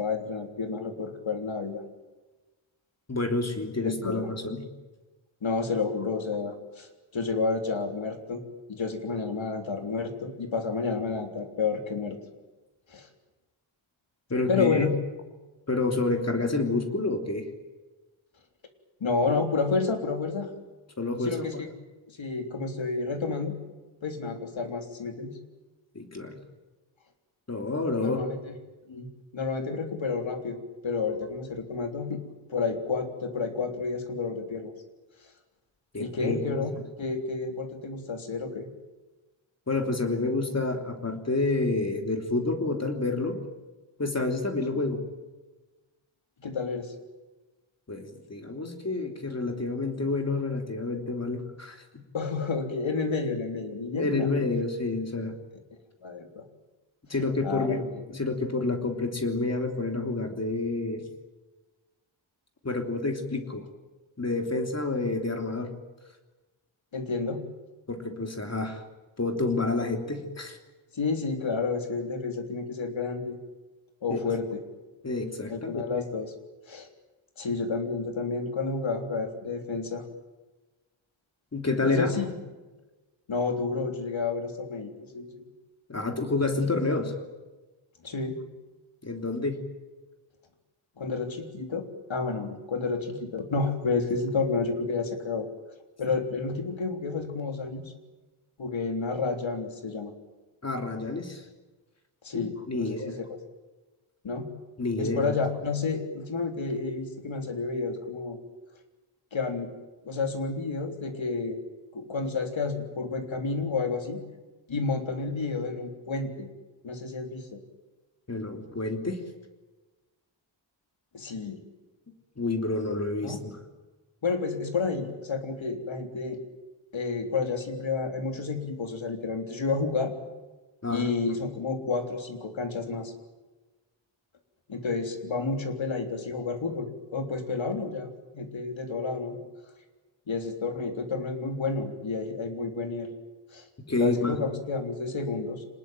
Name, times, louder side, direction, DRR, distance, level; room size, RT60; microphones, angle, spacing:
voice 1, 0.0-1.8 3.8-4.3 5.4-6.9 7.1-8.4 8.7-12.2 12.9-13.1 14.4-14.9 19.0-20.5 21.2-21.7 22.2-23.6 24.0-25.3 28.0-28.4 28.9-30.6 30.8-32.2 32.5-34.7 36.0-36.7 37.0-38.7 46.4-46.9 52.1-54.3 56.0-56.4 57.4-58.0 66.9-67.4 70.9-73.4 74.0-74.6 75.5-76.3 76.7-76.9 77.4-80.1 81.8-82.3 83.3-85.3 88.0-88.4 91.0-95.5 96.0-97.9 98.6-100.1 102.2-103.3 104.2-104.5 105.0-108.4 109.3-109.7 110.0-111.6 111.9-114.2 114.7-116.5 116.8-117.6 121.1-121.6 123.2-123.4 124.2-126.4 126.9-130.1 130.9-133.1 134.7-139.4 140.3-143.1 143.5-143.6 144.0-145.6, left 4 dB, 70° left, 5 dB, 3.6 m, -30 dB
voice 2, 3.1-4.7 14.3-15.0 15.7-17.5 21.0-21.6 25.9-26.4 27.5-28.3 35.9-36.6 39.7-43.4 44.0-45.0 47.9-52.0 53.9-55.4 57.1-57.8 58.1-61.1 62.6-63.7 64.2-65.7 67.9-68.8 69.2-70.6 74.1-74.2 75.0-75.9 81.5-82.1 85.9-87.1 89.0-89.6 100.6-101.4 102.3-103.2 104.8-105.3 118.3-119.2 122.4-123.6 130.8-131.1 143.9-144.4, left 3 dB, 30° left, 4 dB, 3.3 m, -29 dB
26.5 x 20.0 x 9.1 m, 1.2 s
wide cardioid pair, 145°, 48 cm